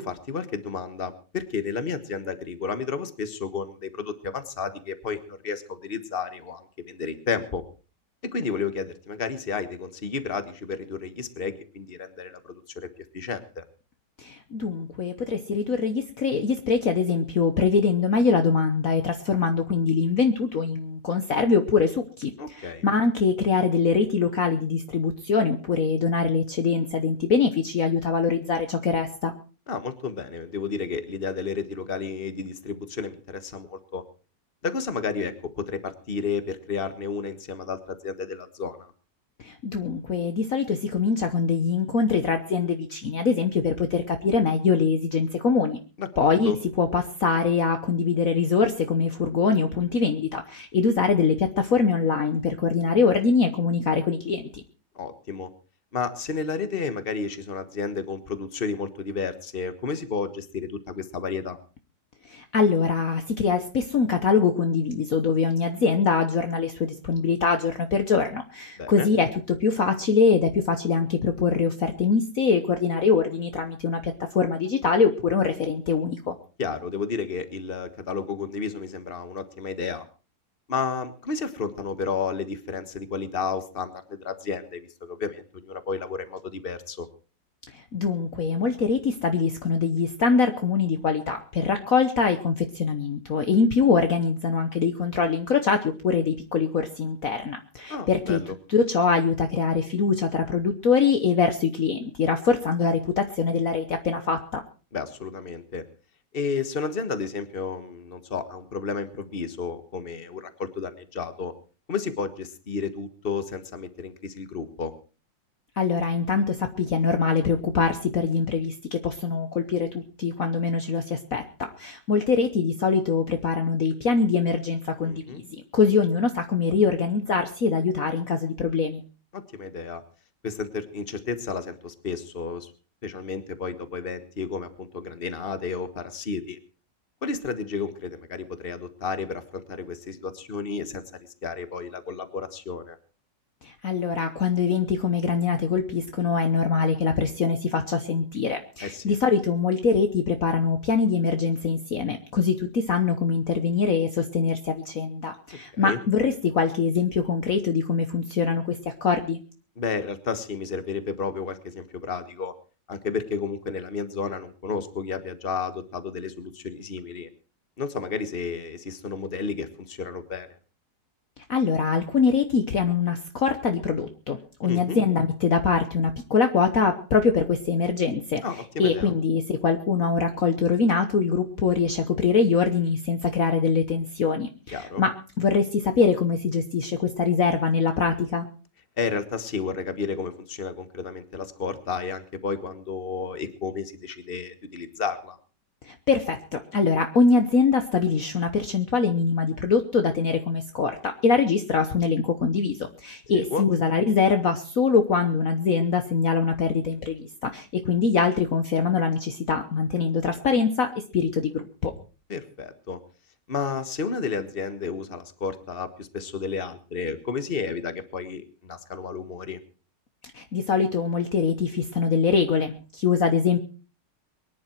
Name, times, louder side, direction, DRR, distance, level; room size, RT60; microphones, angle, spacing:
voice 1, 0.0-7.6 8.2-12.9 13.1-13.6 22.4-22.9 29.7-34.0 34.6-38.9 46.0-46.6 54.9-55.5 55.9-61.6 68.8-69.1 76.6-80.0 80.7-87.1 97.9-98.5 104.9-105.8 106.3-111.5 111.9-114.9 125.0-125.4 129.3-130.0 130.4-132.7 133.0-136.6 137.2-141.0 141.4-143.0 148.8-149.2 155.7-156.0 159.8-162.5 162.9-167.3 167.8-170.5 174.6-175.0 178.4-179.1 184.7-185.0 189.0-195.4 203.3-203.7 212.3-213.0 213.5-219.6, left 5 dB, 35° left, 10 dB, 1.5 m, -32 dB
voice 2, 14.2-29.3 39.4-45.8 46.2-46.5 46.8-54.6 62.3-76.3 87.7-98.4 98.7-104.6 115.8-129.0 143.6-159.4 171.5-178.4 178.8-188.5 195.9-211.9 220.3-223.6, left 5 dB, 55° left, 7 dB, 1.4 m, -23 dB
23.0 x 10.5 x 4.5 m, 0.36 s
omnidirectional pair, 1.9 m